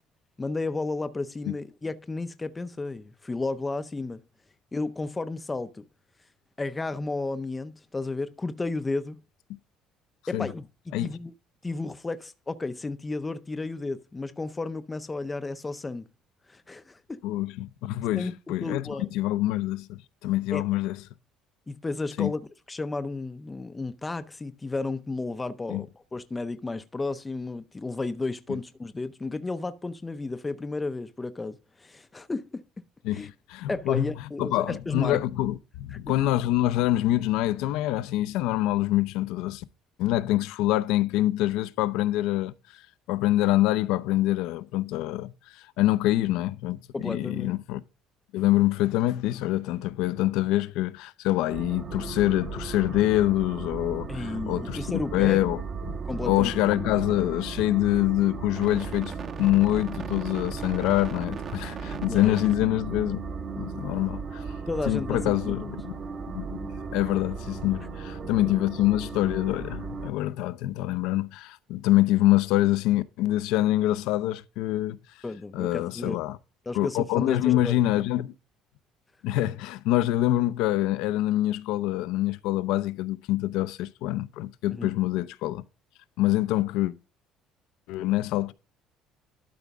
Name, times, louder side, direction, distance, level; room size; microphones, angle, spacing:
voice 1, 0.4-4.2 4.7-5.9 6.6-9.2 10.3-10.7 11.0-11.3 11.6-16.1 16.5-17.2 18.1-19.1 20.5-20.6 21.7-22.4 22.7-32.6 33.1-33.3 33.7-35.2 36.1-36.2 46.9-47.6 54.1-55.4 56.0-56.5 62.1-62.4 64.7-65.7 68.2-68.3 75.2-76.2 76.7-77.8 84.7-84.9, left 3 dB, 15° left, 0.6 m, -33 dB
voice 2, 17.2-21.0 22.2-22.3 25.7-25.8 28.5-28.6 33.0-34.1 34.4-39.6 40.0-42.8 43.1-47.8 48.3-56.0 56.2-63.2 63.5-64.4 64.9-65.9 66.3-75.0 75.5-76.4 76.7-78.3 79.2-85.6 86.2-86.9 87.9-88.5, left 15 dB, 85° left, 0.6 m, -25 dB
sound 1, 51.5-70.1, right 5 dB, 40° right, 1.1 m, -36 dB
12.0 x 5.0 x 3.5 m
cardioid pair, 140°, 0 cm